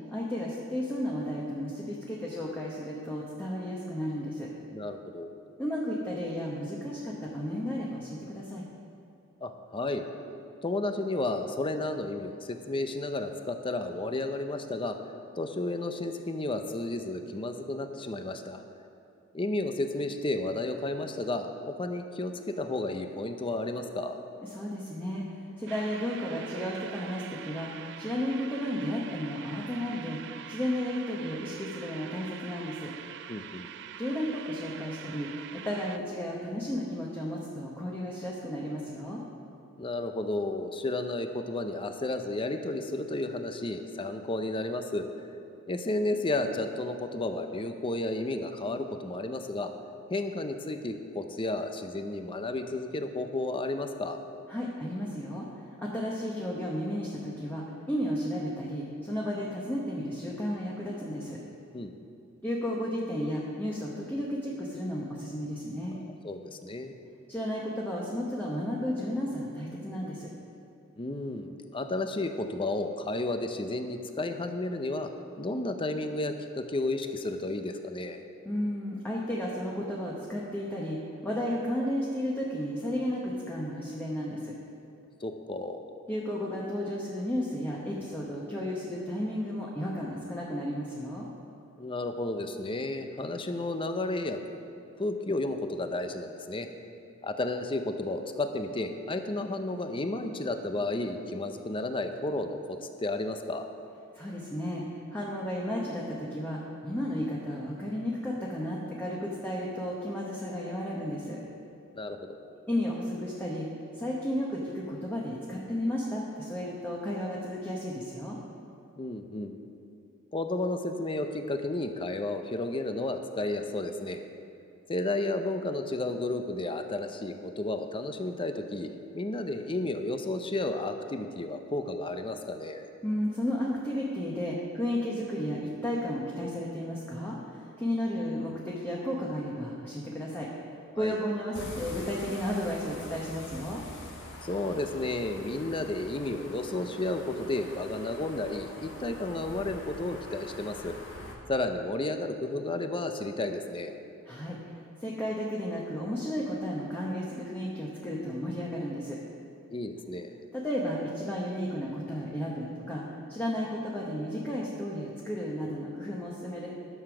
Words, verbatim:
相手が知っていそうな話題と結びつけて紹介すると伝わりやすくなるんです。なるほど。うまくいった例や難しかった場面があれば教えてください。あ、はい。友達にはそれなの意味を説明しながら使ったら盛り上がりましたが、年上の親戚には通じず気まずくなってしまいました。意味を説明して話題を変えましたが、他に気をつけた方がいいポイントはありますか？そうですね。世代や文化が違う人と話すときは、知らない言葉に出会ったのは慌てないで、自然なやりとりを意識するのが大切なんです。うんうん。冗談っぽく紹介したり、お互いの違いを楽しむ気持ちを持つと交流がしやすくなりますよ。なるほど。知らない言葉に焦らずやり取りするという話、参考になります。エスエヌエス やチャットの言葉は流行や意味が変わることもありますが、変化についていくコツや自然に学び続ける方法はありますか？はい、ありますよ。新しい表現を耳にしたときは、意味を調べたり、その場で尋ねてみる習慣が役立つんです。うん。流行語辞典やニュースを時々チェックするのもおすすめですね。そうですね。知らない言葉はその都度学ぶ柔軟さが大切なんです。うん。新しい言葉を会話で自然に使い始めるには、どんなタイミングやきっかけを意識するといいですかね？うーん、相手がその言葉を使っていたり、話題が関連しているときにさりげなく使うのが自然なんです。そっか。流行語が登場するニュースやエピソードを共有するタイミングも違和感が少なくなりますよ。なるほどですね。話の流れや空気を読むことが大事なんですね。新しい言葉を使ってみて、相手の反応がいまいちだった場合、気まずくならないフォローのコツってありますか？そうですね。反応がいまいちだったときは、今の言い方は分かりにくかったかなって軽く伝えると気まずさが和らぐんです。なるほど。意味を補足したり、最近よく聞く言葉で使ってみましたって添えると会話が続きやすいですよ。うんうん。言葉の説明をきっかけに会話を広げるのは使いやすそうですね。世代や文化の違うグループで新しい言葉を楽しみたいとき、みんなで意味を予想し合うアクティビティは効果がありますかね？うん、そのアクティビティで雰囲気作りや一体感を期待されていますか？気になる目的や効果があれば教えてください。ご要望に合わせて具体的なアドバイスをお伝えしますよ。そうですね。みんなで意味を予想し合うことで場が和んだり、一体感が生まれることを期待してます。さらに盛り上がる工夫があれば知りたいですね。はい。正解だけでなく面白い答えも歓迎する雰囲気を作ると盛り上がるんです。いいですね。例えば一番ユニークな答えを選ぶとか、知らない言葉で短いストーリーを作るなどの工夫もおすすめです。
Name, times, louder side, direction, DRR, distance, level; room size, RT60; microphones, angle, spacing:
voice 1, 0.1-4.5 5.6-8.6 24.5-30.2 30.5-32.9 34.0-39.2 54.5-61.4 62.4-66.0 67.3-70.3 78.4-84.5 86.1-91.3 104.1-111.4 112.7-113.7 114.0-118.4 133.0-143.8 154.3-159.2 160.5-163.0 163.3-166.7, equal, 10° left, -4 dB, 1.0 m, -33 dB
voice 2, 4.7-5.3 9.4-10.0 10.6-15.0 15.4-18.6 19.3-24.2 33.3-33.7 39.8-45.0 45.7-49.7 50.1-54.2 61.7-61.9 66.2-66.9 71.0-75.1 75.4-78.2 85.2-85.8 91.8-94.4 95.0-96.7 97.2-103.7 111.9-112.2 119.0-119.6 120.3-124.2 124.9-132.8 141.0-141.2 144.4-150.9 151.5-153.9 159.7-160.3, left 2 dB, 25° left, 7 dB, 0.6 m, -32 dB
sound 1, 25.7-36.0, right 10 dB, 60° right, 0.3 m, -44 dB
sound 2, 141.5-151.3, left 1 dB, 60° left, 1.5 m, -45 dB
11.0 x 6.8 x 6.0 m, 2.6 s
head